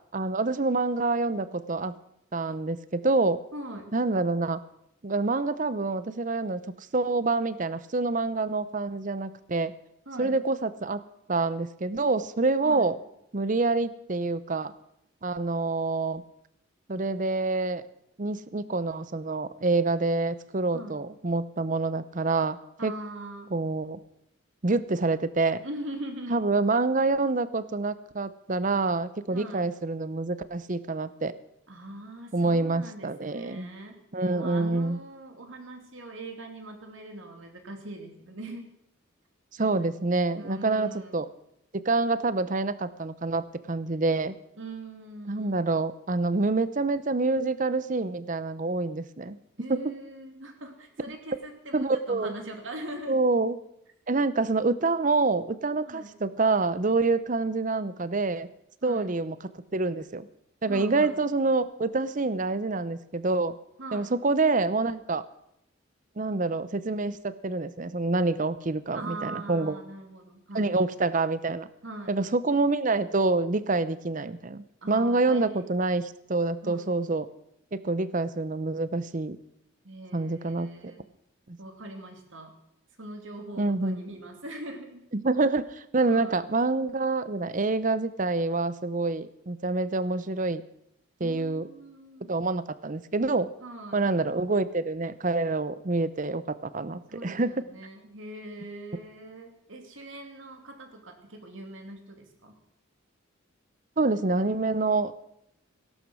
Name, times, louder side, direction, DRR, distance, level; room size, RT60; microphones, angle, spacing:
voice 1, 0.1-1.9 2.3-3.4 3.9-4.6 5.0-6.6 6.9-9.7 10.2-11.0 11.3-12.9 13.3-14.7 15.2-16.2 16.9-17.8 18.2-22.6 22.8-23.0 23.5-24.0 24.6-25.6 26.3-31.3 32.3-33.7 34.1-35.0 39.6-41.3 41.7-44.4 45.3-49.4 49.7-49.8 51.7-52.3 53.1-53.6 54.1-58.5 58.8-59.4 59.7-60.3 60.6-63.5 63.9-65.2 66.2-69.8 70.5-71.7 72.1-77.3 77.7-79.4 80.1-80.9 81.5-81.6 83.6-84.0 85.1-90.6 91.2-91.7 92.3-93.5 93.9-97.6 104.0-105.2, right 3 dB, 40° right, 15 dB, 0.7 m, -27 dB
voice 2, 3.5-3.9 10.1-10.4 12.6-12.9 20.7-21.0 22.8-23.5 25.6-26.5 29.3-29.6 31.7-38.6 39.6-40.0 40.4-41.2 44.6-45.6 49.6-53.2 55.9-56.1 58.8-59.1 60.7-61.2 63.8-64.1 68.9-70.9 71.8-72.1 74.8-75.7 76.6-76.9 79.8-81.1 81.6-82.5 83.0-85.0 86.1-86.4 91.2-92.3 93.6-94.1 97.1-102.5, right 1 dB, 70° right, 4 dB, 2.8 m, -41 dB
16.5 x 11.5 x 6.3 m, 0.79 s
head